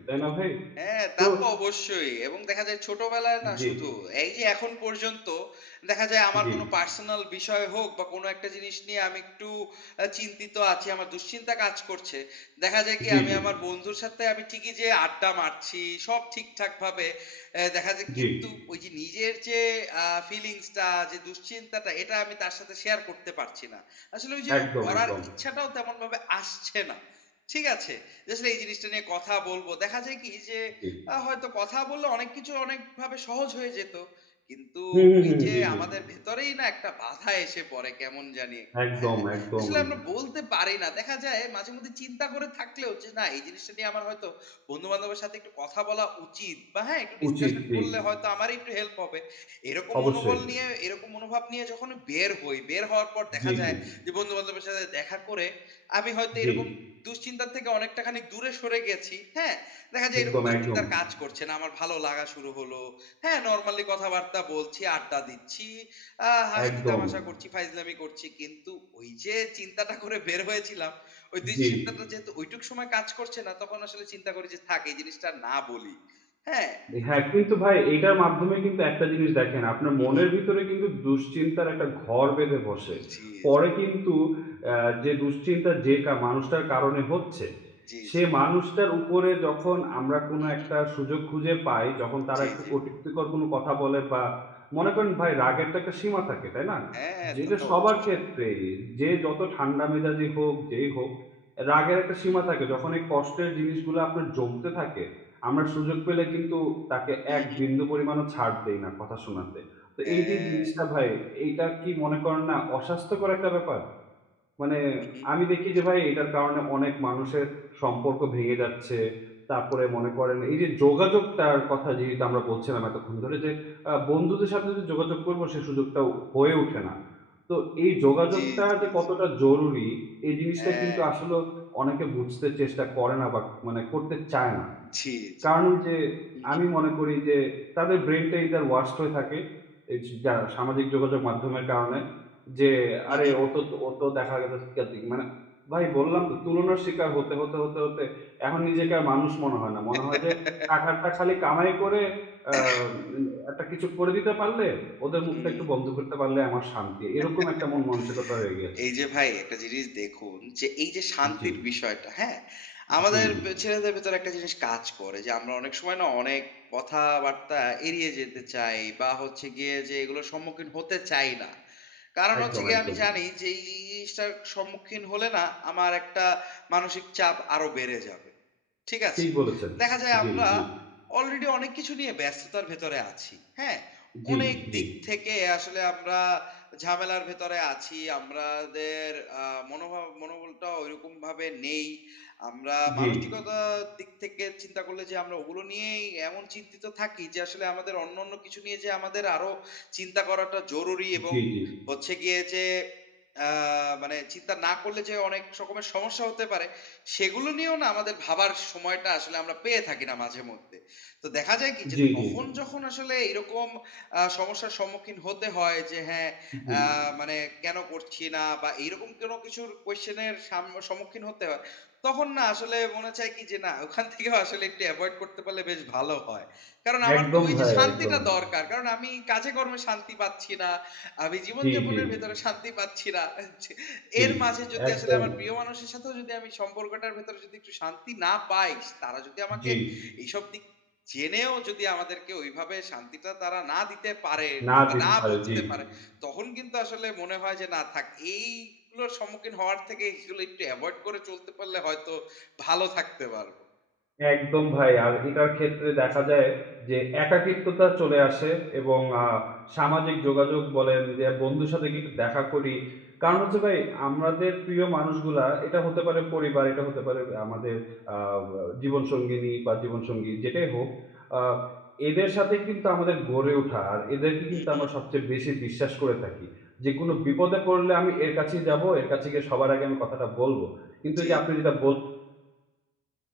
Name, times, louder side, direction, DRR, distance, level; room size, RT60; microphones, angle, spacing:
voice 1, 0.1-0.6 1.2-1.4 3.4-3.8 6.4-6.6 13.1-13.4 18.2-18.3 24.5-25.2 30.8-30.9 34.9-35.8 38.7-39.8 47.2-47.9 49.9-50.4 53.4-53.8 56.4-56.6 60.2-60.8 66.6-67.1 71.4-71.8 76.9-83.0 83.4-87.5 88.0-94.4 94.7-96.8 97.2-101.1 101.6-105.1 105.4-109.4 110.0-113.8 114.6-117.5 117.7-119.1 119.5-123.6 123.8-126.9 127.5-131.4 131.7-134.7 135.4-136.1 136.4-139.4 139.9-142.0 142.5-145.3 145.7-148.1 148.4-150.3 150.7-152.2 152.4-158.7 161.4-161.5 163.1-163.3 172.3-173.0 179.2-179.7 180.2-180.6 184.1-184.8 192.9-193.2 201.3-201.7 211.9-212.3 216.7-216.8 227.0-228.2 231.6-232.1 234.2-234.4 234.8-235.3 239.5-239.8 244.6-245.6 254.2-262.9 263.2-270.9 271.2-271.6 272.0-276.3 276.8-280.7 281.0-281.9, equal, 10° right, 0 dB, 1.1 m, -26 dB
voice 2, 0.8-23.0 23.4-25.1 25.4-27.0 27.5-34.1 34.5-38.7 38.9-39.2 39.6-45.3 45.6-56.7 57.0-60.4 60.6-71.7 72.1-76.0 76.5-76.8 80.0-80.3 82.9-83.5 87.9-88.1 90.4-90.7 92.4-92.8 96.9-97.7 102.3-102.4 107.3-107.6 110.0-110.7 115.1-115.3 128.3-128.9 130.6-131.1 134.9-135.3 136.3-136.6 143.1-143.4 152.5-152.9 155.3-155.7 157.9-158.4 158.7-166.4 166.7-178.2 178.9-179.3 179.8-180.7 181.1-193.9 194.2-201.5 201.9-202.9 203.4-210.6 210.9-240.4 241.1-244.7 245.0-245.4 245.7-253.5 274.5-274.9 278.7-278.8 281.2-281.4, left 6 dB, 30° left, 10 dB, 0.5 m, -31 dB
11.0 x 5.7 x 2.4 m, 1.1 s
cardioid pair, 90°, 30 cm